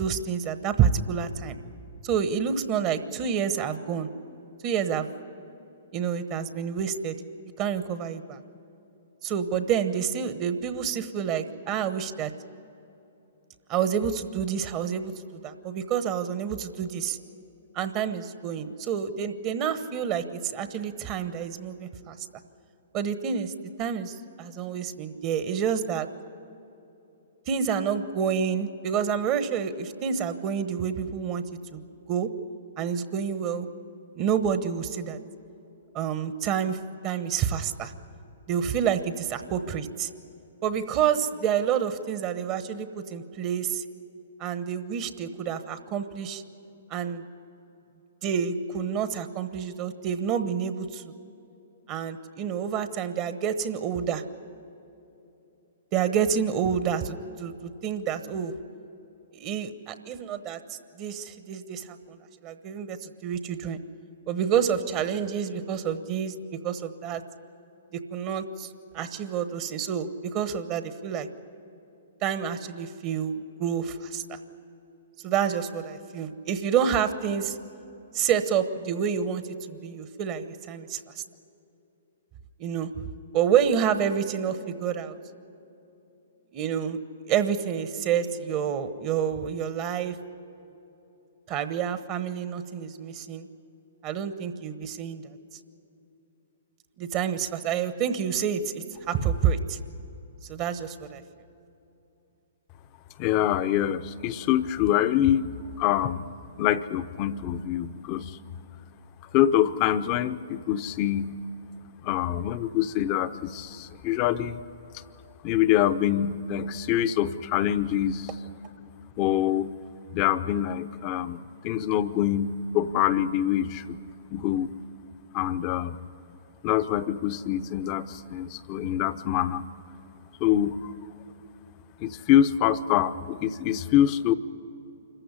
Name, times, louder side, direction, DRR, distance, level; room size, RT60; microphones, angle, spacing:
voice 1, 0.0-1.6 2.0-4.1 4.6-5.1 5.9-7.1 7.6-8.4 9.2-12.3 13.7-15.1 15.4-17.2 17.7-22.2 22.9-23.5 23.8-26.1 27.5-31.4 31.7-31.8 32.1-32.3 32.8-33.7 34.1-35.2 35.9-36.8 37.0-37.9 38.5-40.1 40.6-43.8 44.4-46.4 46.9-47.2 48.2-51.1 51.9-54.2 55.9-58.5 59.3-63.8 64.3-67.2 67.9-68.7 68.9-71.3 72.2-74.4 75.2-77.5 78.1-81.2 82.6-83.0 83.3-85.2 86.5-87.0 87.3-90.2 91.5-93.5 94.0-95.3 97.0-99.8 100.5-101.2, right 8 dB, 35° right, 11 dB, 1.1 m, -28 dB
voice 2, 103.2-106.2 106.6-108.4 109.3-111.4 112.0-114.6 115.4-118.3 119.2-119.8 120.1-124.0 124.3-124.7 125.3-126.0 126.6-129.6 130.4-130.9 132.0-134.3, left 11 dB, 35° left, 12 dB, 0.8 m, -25 dB
25.5 x 15.0 x 9.9 m, 2.9 s
hypercardioid pair, 125°, 0 cm